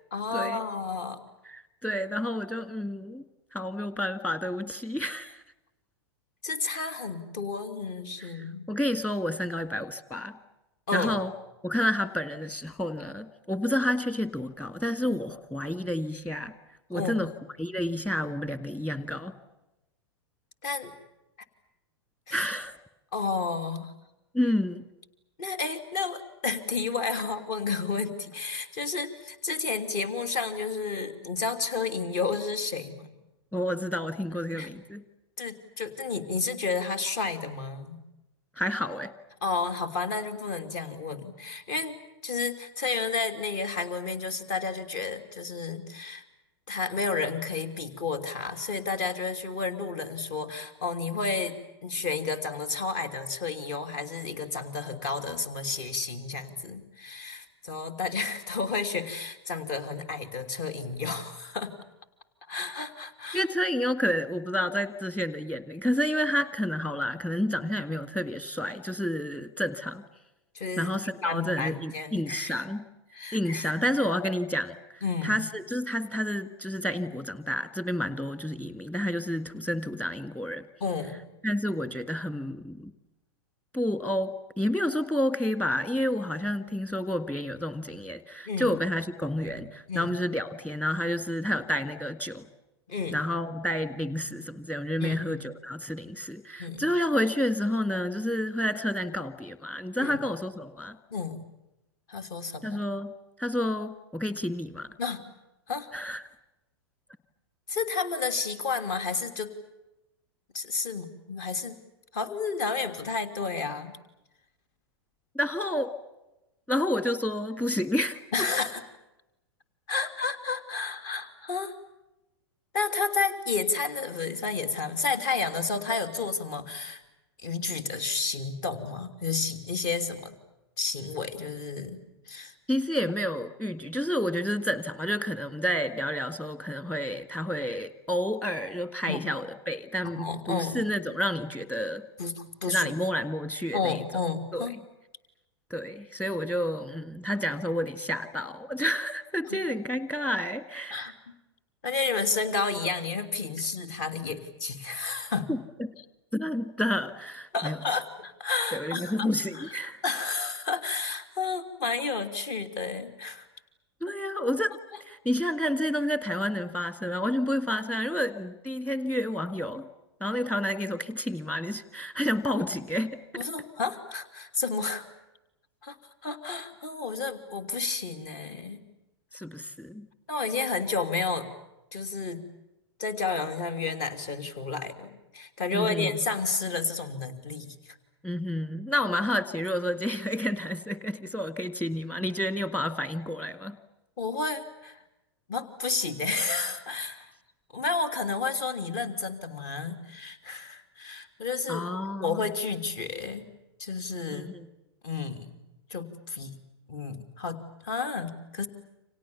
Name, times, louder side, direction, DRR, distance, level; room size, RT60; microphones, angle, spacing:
voice 1, 0.1-1.2 6.4-8.7 10.9-11.1 15.1-15.2 16.9-17.2 20.6-20.9 22.3-22.5 23.1-23.9 25.4-33.1 34.6-34.7 35.4-38.0 39.4-42.0 42.2-46.2 46.7-61.7 62.5-63.4 70.5-70.9 71.2-72.6 73.1-73.7 75.0-75.3 80.8-81.2 88.5-88.7 89.9-90.1 92.9-93.3 95.0-95.2 96.6-96.9 100.0-100.2 101.1-101.4 102.1-102.8 105.0-105.2 105.7-105.9 107.7-109.5 110.5-111.8 112.1-113.9 118.3-118.8 119.9-121.8 122.7-127.0 127.4-130.4 130.8-132.0 132.3-132.5 139.1-139.2 140.1-140.8 142.2-142.9 143.7-144.7 150.9-151.1 151.8-155.5 157.5-163.5 173.3-175.1 175.8-176.0 176.2-178.8 180.3-181.5 181.9-182.4 183.0-188.0 188.9-189.0 194.2-195.0 195.5-197.3 197.7-201.9 202.2-203.5 203.8-204.5 205.0-205.6 205.9-206.5 206.9-208.7, left 4 dB, 45° left, 9 dB, 3.1 m, -31 dB
voice 2, 1.5-3.2 3.5-5.4 8.2-8.3 8.7-10.3 10.9-11.3 11.6-16.5 16.9-17.3 17.6-19.3 22.3-22.8 24.3-24.8 33.5-35.0 38.6-39.1 63.3-70.0 70.8-72.8 73.3-80.7 81.4-82.9 83.7-92.5 93.1-101.0 102.6-103.1 103.4-104.9 105.9-106.2 115.3-115.9 116.7-118.5 132.7-142.0 142.7-144.0 144.5-144.7 145.7-151.1 155.5-155.6 156.0-156.1 156.3-157.8 158.7-160.0 164.0-169.9 170.2-173.4 179.3-180.1 185.7-186.2 188.2-193.8 201.7-202.5 204.3-204.7, left 1 dB, 10° left, 12 dB, 2.0 m, -30 dB
29.5 x 27.0 x 7.1 m, 0.96 s
figure-of-eight pair, 100°, 14 cm